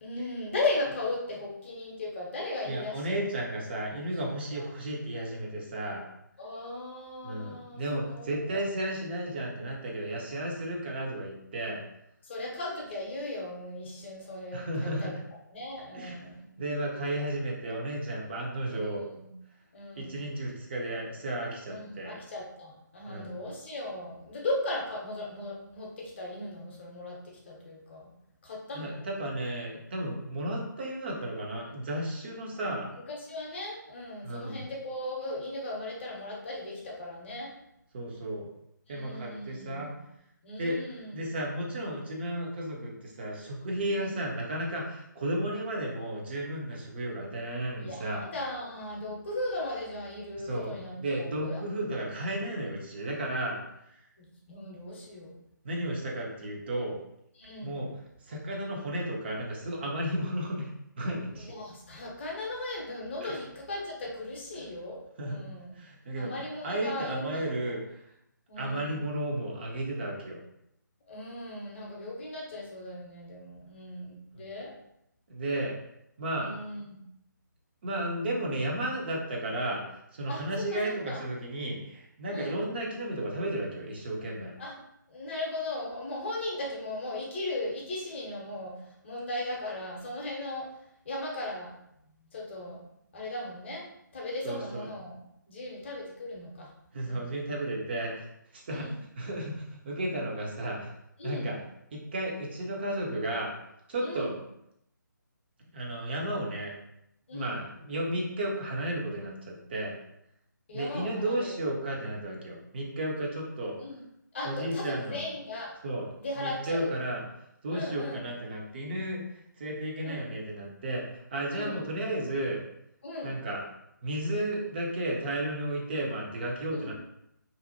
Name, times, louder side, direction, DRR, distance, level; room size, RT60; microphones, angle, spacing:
voice 1, 0.0-3.2 3.9-4.1 4.5-4.7 6.4-8.8 12.2-15.2 15.5-16.5 18.7-19.3 19.7-20.2 21.7-28.1 28.4-29.0 32.5-32.8 33.1-37.5 38.9-39.9 40.4-41.3 43.9-44.2 47.8-51.6 54.2-55.4 57.4-57.8 61.4-65.7 66.2-67.5 68.5-69.0 71.1-74.7 76.4-77.0 80.3-80.4 80.8-81.2 82.3-82.6 84.6-84.8 85.1-88.7 89.0-90.7 91.0-91.7 92.2-92.8 93.1-93.9 94.1-95.2 95.5-96.7 97.0-97.3 98.7-98.9 101.2-101.5 104.0-104.3 107.3-107.5 110.7-111.6 113.8-114.0 114.3-115.7 116.2-116.9 117.7-118.2 120.0-120.2 121.5-121.8 123.0-123.3 126.7-126.9, left 2 dB, 35° left, -3 dB, 0.7 m, -37 dB
voice 2, 2.7-6.1 7.2-11.8 14.5-15.2 15.9-19.1 20.0-22.2 23.1-23.4 28.7-32.9 34.2-34.7 37.9-38.5 38.9-39.9 40.6-40.8 41.1-48.3 50.4-53.6 55.6-57.0 57.6-57.9 58.2-61.5 63.2-63.4 65.2-65.4 65.7-68.0 68.6-70.4 74.3-74.5 75.3-75.8 76.2-76.5 77.8-84.5 94.4-94.9 96.9-98.3 98.5-100.9 101.2-101.6 101.9-103.5 103.9-104.3 105.7-106.7 107.3-110.0 110.7-113.8 114.4-115.2 115.8-116.1 116.4-117.2 117.6-122.6 123.2-123.6 124.0-126.9, right 1 dB, 30° right, -2 dB, 0.5 m, -33 dB
2.5 x 2.0 x 2.7 m, 0.80 s
figure-of-eight pair, 150°, 11 cm